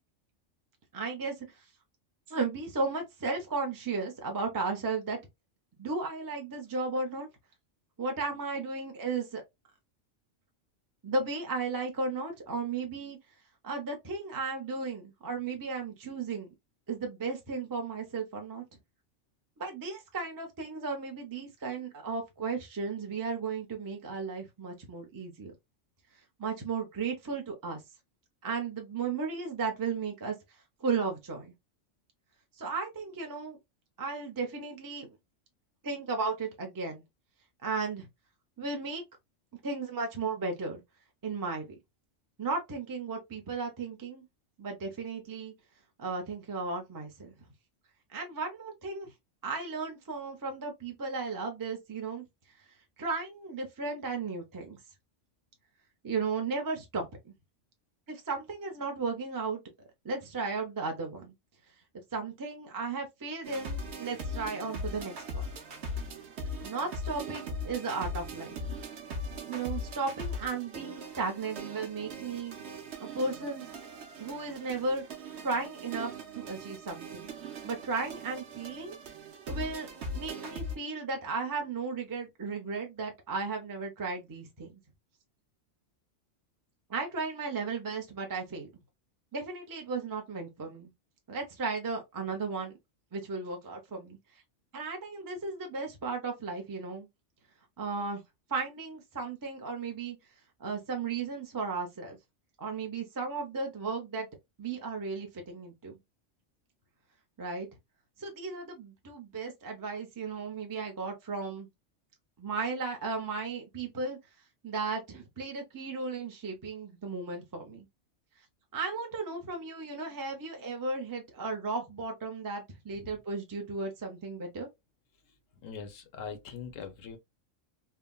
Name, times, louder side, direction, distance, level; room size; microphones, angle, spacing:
voice 1, 0.9-1.6 2.3-5.2 5.8-7.3 8.0-9.4 11.0-13.2 13.6-16.5 16.9-18.6 19.6-25.5 26.4-27.8 28.4-30.3 30.8-31.5 32.6-33.6 34.0-35.1 35.8-37.0 37.6-38.1 38.6-39.0 39.6-40.8 41.2-41.7 42.4-44.2 44.6-45.5 46.0-47.3 48.1-49.1 49.4-52.2 53.0-54.8 56.0-57.3 58.1-59.6 60.0-61.3 62.1-65.4 66.6-68.7 69.5-72.6 73.0-73.7 74.2-75.0 75.4-77.3 77.6-79.0 79.5-84.8 86.9-88.7 89.3-90.9 91.3-92.7 93.1-94.2 94.7-97.1 97.8-98.2 98.5-100.2 100.6-102.2 102.6-104.3 104.6-105.9 107.4-107.7 108.2-111.7 112.4-114.2 114.6-117.9 118.7-124.7, right 4 dB, 25° right, 0.5 m, -35 dB
sound 1, 63.4-80.8, equal, 65° right, 0.9 m, -40 dB
voice 2, 125.6-127.2, left 6 dB, 85° left, 1.1 m, -42 dB
3.6 x 2.0 x 2.2 m
omnidirectional pair, 1.3 m